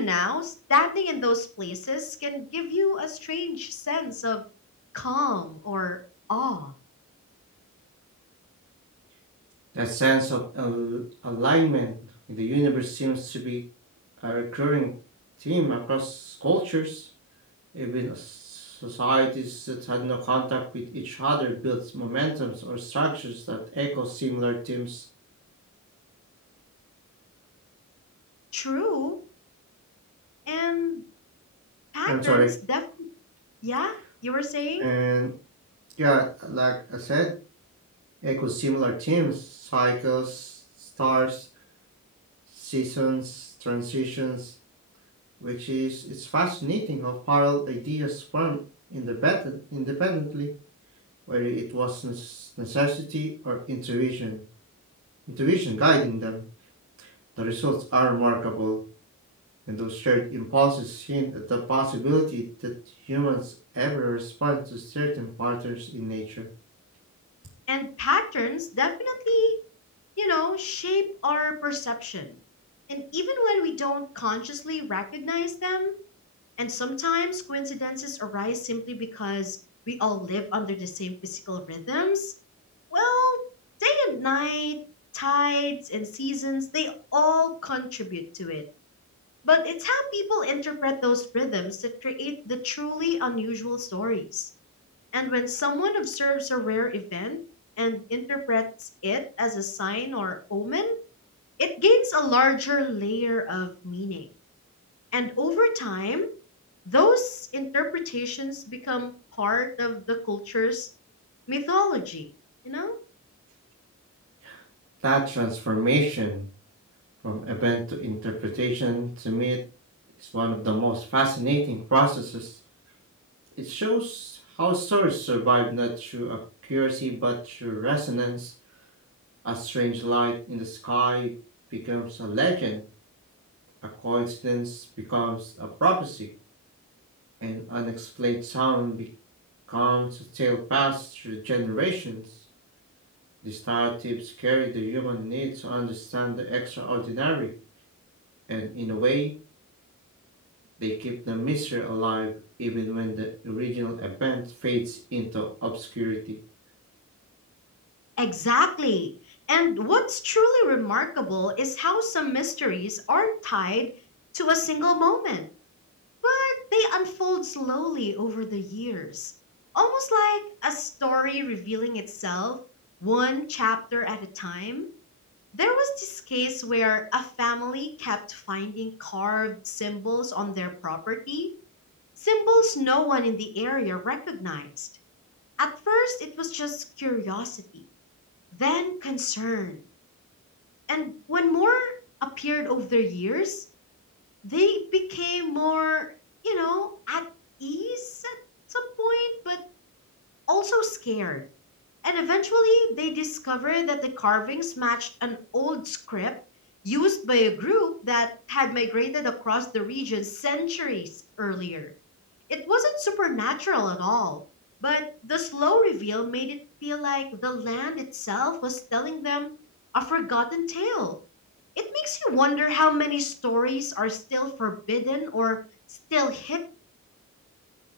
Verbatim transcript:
Now, standing in those places can give you a strange sense of calm or awe. That sense of al- alignment with the universe seems to be a recurring theme across cultures. Even as societies that had no contact with each other built momentums or structures that echo similar themes. True, and I'm patterns sorry. definitely. Yeah, you were saying? And yeah, like I said, echo similar themes, cycles, stars, seasons, transitions, which is it's fascinating how parallel ideas form independent, independently, whether it was nes- necessity or intuition, intuition guiding them. The results are remarkable, and those shared impulses hint at the possibility that humans ever respond to certain patterns in nature. And patterns definitely, you know, shape our perception. And even when we don't consciously recognize them, and sometimes coincidences arise simply because we all live under the same physical rhythms, well, day and night, tides, and seasons, they all contribute to it. But it's how people interpret those rhythms that create the truly unusual stories. And when someone observes a rare event and interprets it as a sign or omen, it gains a larger layer of meaning. And over time, those interpretations become part of the culture's mythology, you know? That transformation from event to interpretation to me is one of the most fascinating processes. It shows how stories survive not through accuracy but through resonance. A strange light in the sky becomes a legend, a coincidence becomes a prophecy, and unexplained sound becomes a tale passed through generations. These narratives carry the human need to understand the extraordinary, and in a way, they keep the mystery alive even when the original event fades into obscurity. Exactly. And what's truly remarkable is how some mysteries aren't tied to a single moment, but they unfold slowly over the years, almost like a story revealing itself one chapter at a time. There was this case where a family kept finding carved symbols on their property, symbols no one in the area recognized. At first, it was just curiosity, then concern. And when more appeared over the years, they became more, you know, at ease at some point, but also scared. And eventually, they discovered that the carvings matched an old script used by a group that had migrated across the region centuries earlier. It wasn't supernatural at all, but the slow reveal made it feel like the land itself was telling them a forgotten tale. It makes you wonder how many stories are still forbidden or still hidden.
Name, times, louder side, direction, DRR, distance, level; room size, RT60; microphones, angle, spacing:
voice 1, 0.0-4.4 4.9-6.0 6.3-6.7 28.5-29.2 30.5-31.0 31.9-32.8 33.6-34.0 34.2-34.9 67.7-69.6 70.2-72.4 72.9-76.0 76.6-79.6 79.9-82.3 82.9-83.4 83.8-84.8 85.1-88.6 89.4-94.5 95.1-97.4 97.8-101.0 101.6-104.3 105.1-106.3 106.9-109.1 109.4-110.9 111.5-112.3 112.6-113.0 158.2-159.1 159.5-163.9 164.3-165.4 166.2-169.3 169.7-172.6 173.0-174.9 175.5-181.5 182.2-184.9 185.6-187.8 188.6-189.8 190.9-191.9 192.4-193.6 194.4-196.1 196.4-197.2 197.6-198.3 198.7-199.6 200.5-201.4 202.0-206.3 206.8-211.1 211.4-211.9 212.5-214.4 214.8-216.6 216.8-219.5 219.9-221.1 221.8-225.6 226.1-226.6, left 3 dB, 80° left, 8 dB, 2.0 m, -26 dB
voice 2, 9.7-11.9 12.3-13.6 14.2-14.9 15.4-17.1 17.7-25.0 32.1-32.5 34.8-35.3 36.0-37.3 38.2-41.5 42.5-44.5 45.4-48.6 48.9-50.5 51.3-54.4 55.3-56.4 57.0-57.1 57.4-58.8 59.7-62.7 63.0-66.5 114.4-114.6 115.0-116.5 117.2-119.6 120.2-122.6 123.6-128.5 129.4-131.3 131.7-132.8 134.0-136.3 137.4-139.1 139.7-142.2 143.4-147.5 148.5-149.3 150.8-152.3 152.6-156.2, right 2 dB, 65° right, -3 dB, 2.6 m, -26 dB
17.5 x 7.7 x 3.2 m, 0.31 s
head